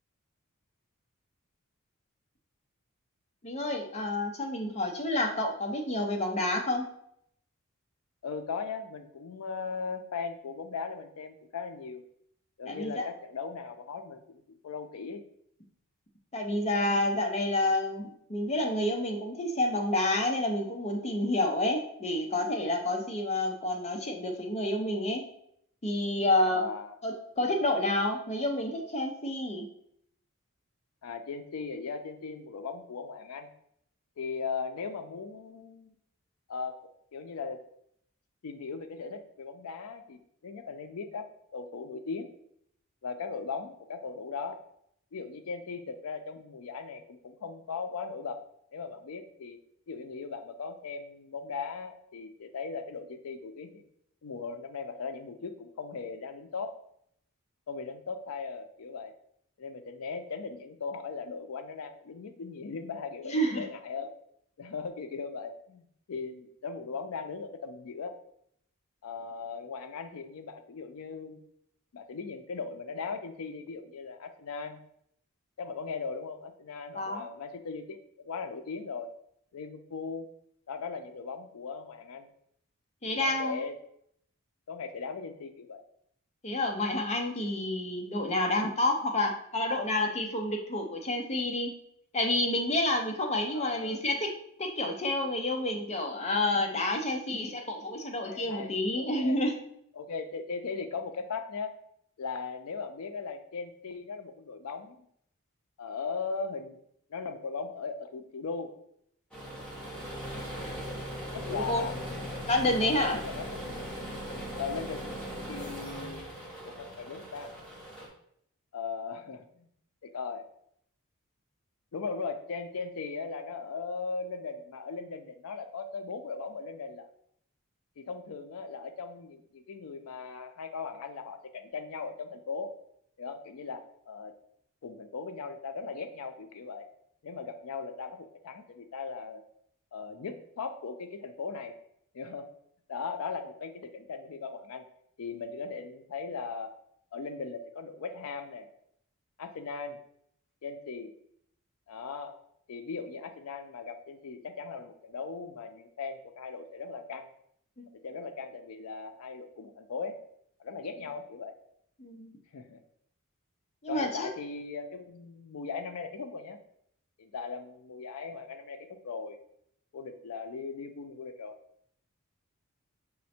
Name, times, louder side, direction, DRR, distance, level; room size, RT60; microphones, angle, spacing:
voice 1, 3.4-6.9 12.7-13.1 16.3-25.2 25.8-26.7 27.0-29.7 63.3-63.7 76.9-77.3 83.0-83.6 86.4-91.7 92.1-94.3 94.6-99.6 111.4-111.9 112.5-113.2 157.8-157.9 162.0-162.3 163.8-164.3, left 1 dB, 30° left, 2 dB, 0.6 m, -29 dB
voice 2, 8.2-12.0 12.6-15.2 26.5-26.9 31.0-33.5 34.2-36.0 36.5-36.8 37.1-37.6 38.4-42.3 43.0-44.6 45.1-48.4 48.7-49.6 49.9-53.8 54.2-56.7 57.7-59.1 59.6-64.1 64.6-68.2 69.0-71.4 71.9-74.8 75.6-79.1 79.5-80.3 80.7-82.3 83.1-83.7 84.7-85.8 93.5-94.0 98.2-99.4 100.0-101.7 102.2-105.1 105.8-106.8 107.1-108.7 111.3-112.5 113.2-113.9 114.6-115.1 115.5-116.3 116.6-117.5 118.7-119.7 120.0-120.5 121.9-127.1 128.0-132.7 133.2-134.3 134.8-136.9 137.2-139.4 139.9-141.7 142.1-142.5 142.9-144.8 145.2-146.7 147.1-148.7 149.4-150.0 150.6-151.1 151.9-152.3 152.7-157.3 158.0-160.1 160.6-161.6 162.5-162.8 163.9-166.6 167.2-169.4 169.9-171.6, left 5 dB, 80° left, 8 dB, 0.5 m, -38 dB
sound 1, 109.3-118.1, equal, 5° left, 1.1 m, -39 dB
5.2 x 2.1 x 4.2 m, 0.70 s
head